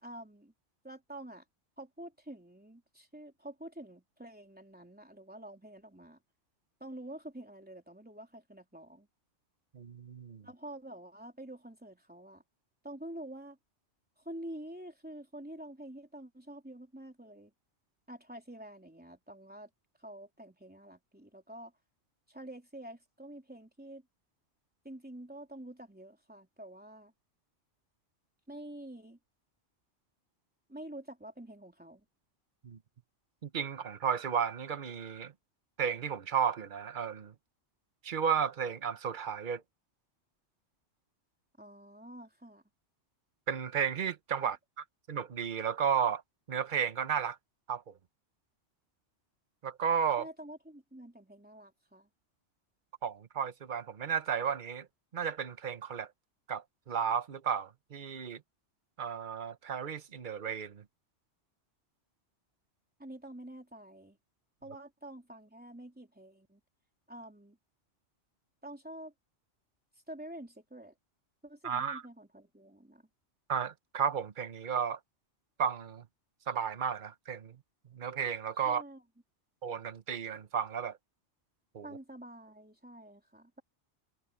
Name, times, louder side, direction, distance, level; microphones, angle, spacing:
voice 1, 0.0-0.5 0.8-1.4 1.8-6.2 6.8-9.1 10.4-12.4 12.8-13.6 14.2-17.5 18.1-19.7 20.0-21.7 22.3-24.0 24.8-27.1 28.5-29.2 30.7-32.0 41.6-42.6 44.4-44.5 50.2-52.1 63.0-64.2 64.6-66.6 67.1-67.6 68.6-69.1 70.1-70.9 71.4-73.0 78.6-79.0 81.8-83.6, right 1 dB, 5° right, 3.5 m, -47 dB
voice 2, 9.7-10.4 32.6-32.8 33.4-35.3 35.8-37.3 38.0-39.6 43.5-44.6 45.1-46.2 46.5-47.4 47.7-47.9 49.6-50.3 53.0-54.9 55.1-56.1 56.5-58.4 59.0-60.8 71.6-72.0 73.5-75.0 75.6-76.1 76.5-77.6 77.9-78.8 79.6-81.0 81.7-81.9, right 7 dB, 45° right, 1.0 m, -33 dB
omnidirectional pair, 1.2 m